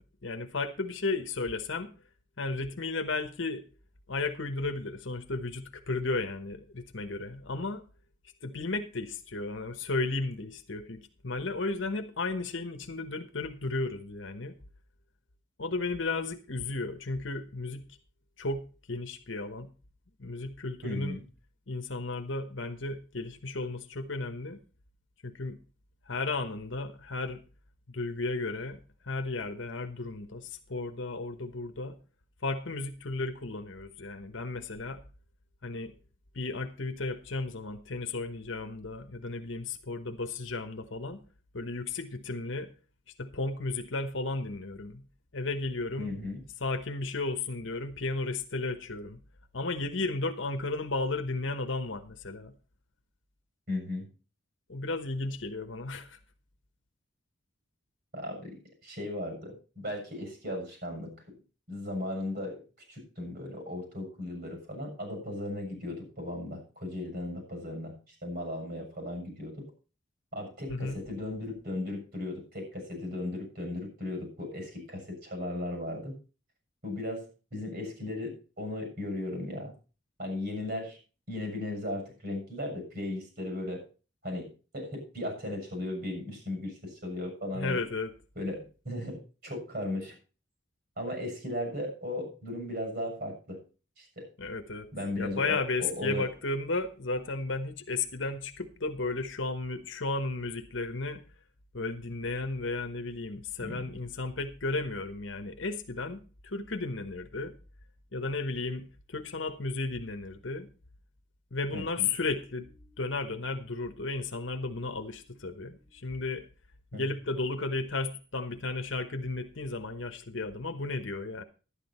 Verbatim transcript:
Yani farklı bir şey söylesem, yani ritmiyle belki ayak uydurabilir. Sonuçta vücut kıpırdıyor yani ritme göre. Ama işte bilmek de istiyor, yani söyleyeyim de istiyor büyük ihtimalle. O yüzden hep aynı şeyin içinde dönüp dönüp duruyoruz yani. O da beni birazcık üzüyor. Çünkü müzik çok geniş bir alan. Müzik kültürünün insanlarda bence gelişmiş olması çok önemli. Çünkü her anında, her duyguya göre, her yerde, her durumda, sporda, orada burada farklı müzik türleri kullanıyoruz yani. Ben mesela hani bir aktivite yapacağım zaman, tenis oynayacağımda ya da ne bileyim sporda basacağımda falan böyle yüksek ritimli işte punk müzikler falan dinliyorum. Eve geliyorum, hı hı. sakin bir şey olsun diyorum, piyano resitali açıyorum. Ama yedi yirmi dört Ankara'nın Bağları dinleyen adam var mesela. Hı hı. O biraz ilginç geliyor bana. Abi şey vardı. Belki eski alışkanlık. Zamanında küçüktüm böyle ortaokul yılları falan. Adapazarı'na gidiyorduk babamla. Kocaeli'den Adapazarı'na işte mal almaya falan gidiyorduk. Abi Hı tek hı. kaseti döndürüp döndürüp duruyorduk. Tek kaseti döndürüp döndürüp duruyorduk. Bu eski kaset çalarlar vardı. Bu biraz bizim eskileri ona yoruyorum ya. Hani yeniler yine bir nebze artık renkliler de playlistleri böyle hani hep, hep bir Athena çalıyor, bir Müslüm Gürses çalıyor falan hani Evet, evet. böyle çok karmaşık. Ama eskilerde o durum biraz daha farklı. İşte Evet, evet. ben Ya biraz bayağı bir o, o- eskiye onu baktığında zaten ben hiç eskiden çıkıp da böyle şu an mü- şu anın müziklerini böyle dinleyen veya ne bileyim seven Hmm, insan pek göremiyorum yani. Eskiden türkü dinlenirdi ya da ne bileyim Türk sanat müziği dinlenirdi ve hı bunlar hı, sürekli döner döner dururdu ve insanlar da buna alıştı tabii. Şimdi hı. gelip de Dolu Kadehi Ters Tut'tan bir tane şarkı dinlettiğin zaman yaşlı bir adama bu ne diyor yani?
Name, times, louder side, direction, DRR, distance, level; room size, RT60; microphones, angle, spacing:
voice 1, 0.0-1.9 2.4-3.6 4.1-7.8 8.4-14.5 15.6-17.8 18.4-19.7 20.2-21.2 21.7-24.6 25.2-25.6 26.1-27.4 27.9-32.0 32.4-35.0 35.6-35.9 36.3-41.2 41.5-42.7 43.2-45.0 45.3-46.1 46.6-49.2 49.5-52.5 54.7-56.2 70.7-71.0 87.5-88.1 94.4-94.9 95.2-101.2 101.7-107.5 108.1-110.7 111.5-116.5 116.9-121.4, left 3 dB, 65° left, 7 dB, 1.1 m, -34 dB
voice 2, 20.8-21.2 46.0-46.4 53.7-54.1 58.1-58.5 58.8-61.2 61.7-62.6 62.9-69.7 70.3-76.1 76.8-79.7 80.2-81.0 81.3-83.8 84.2-87.8 88.4-90.2 91.0-93.6 94.0-94.3 94.9-96.2 103.6-103.8 111.7-112.1 116.9-117.0, left 1 dB, 50° right, 2 dB, 7.0 m, -36 dB
11.5 x 10.0 x 4.3 m, 0.35 s
head